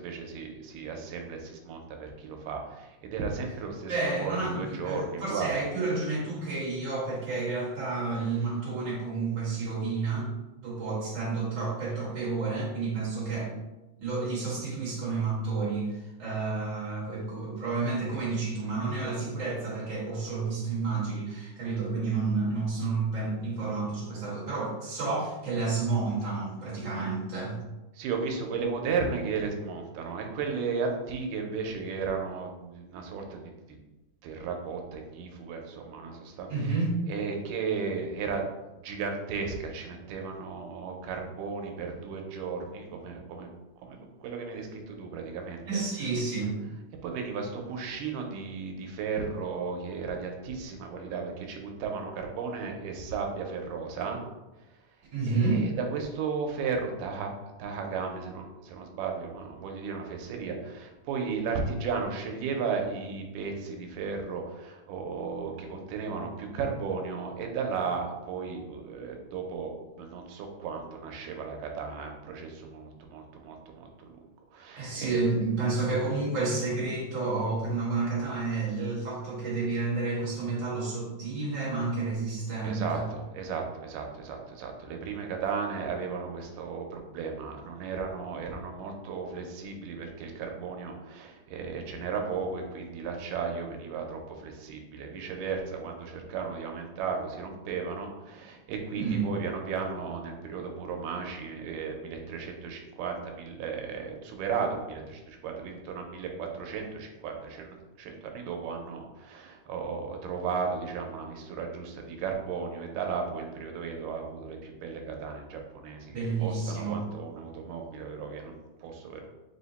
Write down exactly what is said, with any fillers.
specie si, si assembla e si smonta per chi lo fa, ed era sempre lo stesso Beh, non lavoro di ha- due eh, giorni, forse hai uguale. più ragione tu che io, perché in realtà il mattone comunque si rovina dopo stando tro- per troppe ore, quindi penso che lo- li sostituiscono i mattoni. Eh, co- probabilmente come dici tu, ma non è la sicurezza perché ho solo visto immagini, capito? Quindi non, non sono ben informato su questa cosa, però so che le smontano praticamente. Sì, ho visto quelle moderne che le smontano e quelle antiche invece che erano di una sorta di, di terracotta ignifuga, insomma, una sostanza Mhm. e che era gigantesca, ci mettevano carboni per due giorni, come, come- come quello che mi hai descritto tu Eh praticamente. sì, sì. E poi veniva sto cuscino di, di ferro che era di altissima qualità perché ci buttavano carbone e sabbia ferrosa e Mhm. da questo ferro, Taha- Tahagame se non, se non sbaglio, ma non voglio dire una fesseria, poi l'artigiano sceglieva i pezzi di ferro o, che contenevano più carbonio e da là poi eh, dopo non so quanto nasceva la katana, è un processo molto molto molto molto lungo. Eh E sì, penso che comunque il segreto per una buona katana è il fatto che devi rendere questo metallo sottile ma anche resistente. esatto, esatto, esatto, esatto, esatto. Le prime katane avevano questo problema, non erano, erano molto flessibili perché il carbonio eh, ce n'era poco e quindi l'acciaio veniva troppo flessibile. Viceversa, quando cercavano di aumentarlo si rompevano e quindi poi Mm. piano piano nel periodo Muromaci eh, milletrecentocinquanta, mille, superato il milletrecentocinquanta, quindi intorno al millequattrocentocinquanta, cento anni dopo, hanno ho trovato diciamo, una mistura giusta di carbonio e da là poi il periodo Edo ha avuto le più belle katane giapponesi che costano Bellissimo. quanto un'automobile però che non posso per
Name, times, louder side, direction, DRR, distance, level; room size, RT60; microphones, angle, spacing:
voice 1, 0.0-5.6 28.0-33.4 34.2-36.5 37.1-38.4 38.8-43.5 43.8-44.0 44.2-45.6 47.0-54.2 55.3-57.3 57.6-73.9 74.5-75.1 82.6-119.3, right 5 dB, 90° right, 2 dB, 2.2 m, -35 dB
voice 2, 3.9-10.3 10.6-13.5 14.0-27.6 36.5-36.9 45.7-46.6 55.1-55.6 74.7-83.1 98.9-99.3 116.1-117.0, right 3 dB, 50° right, -7 dB, 1.4 m, -30 dB
5.1 x 2.1 x 4.0 m, 1.0 s
omnidirectional pair, 3.7 m